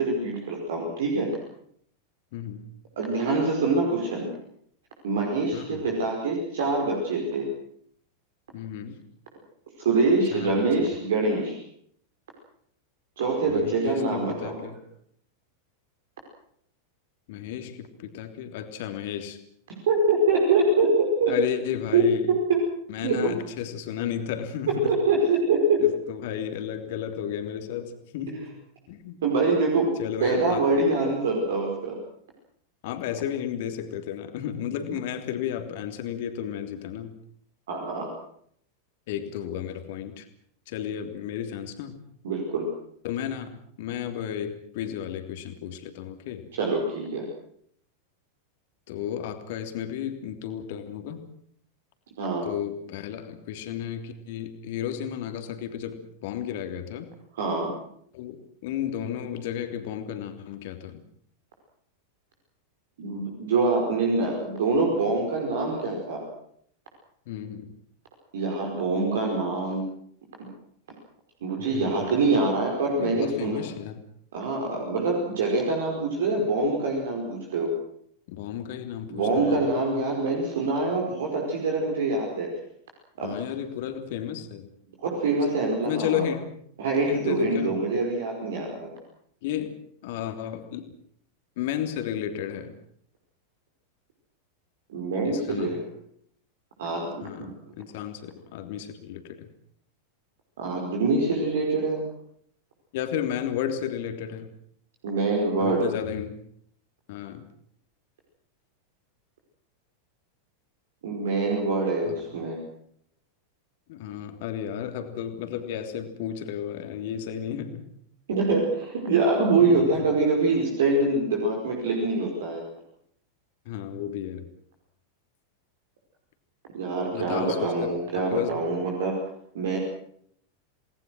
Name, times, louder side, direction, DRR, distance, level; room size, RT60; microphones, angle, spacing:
voice 1, 0.0-1.4 3.0-4.3 5.0-7.5 9.8-11.6 13.2-14.6 19.9-21.4 21.9-22.6 23.0-23.4 24.7-25.9 28.3-28.4 29.2-32.0 37.7-38.1 42.2-42.7 46.5-47.3 52.2-52.5 57.4-57.8 63.0-66.2 68.3-69.8 70.4-70.5 71.4-73.6 74.3-77.8 79.1-82.6 83.2-83.4 85.0-86.2 86.8-88.9 94.9-95.9 96.8-97.5 100.6-102.0 105.0-105.9 111.0-112.6 118.3-122.6 126.7-129.2 129.5-129.8, right 3 dB, 60° right, 1 dB, 5.2 m, -25 dB
voice 2, 2.3-2.6 5.5-5.8 8.5-9.0 10.3-10.6 10.9-11.0 13.5-14.8 17.3-19.4 21.3-22.3 22.9-25.0 25.8-28.5 28.9-29.2 30.0-31.1 32.8-37.1 39.1-40.3 40.7-42.0 43.0-46.5 48.9-51.2 52.4-57.1 58.1-61.0 67.2-67.7 71.6-72.2 73.0-74.0 78.3-79.6 83.2-84.7 85.8-86.5 87.0-87.8 89.4-89.8 90.0-90.9 91.6-92.8 95.2-95.8 97.2-99.5 102.9-104.5 105.6-106.4 107.1-107.5 112.0-112.2 113.9-117.8 119.6-120.1 123.6-124.5 127.1-128.0 128.3-128.6, left 9 dB, 50° left, 7 dB, 3.2 m, -33 dB
28.5 x 20.0 x 6.3 m, 0.67 s
figure-of-eight pair, 90°, 0 cm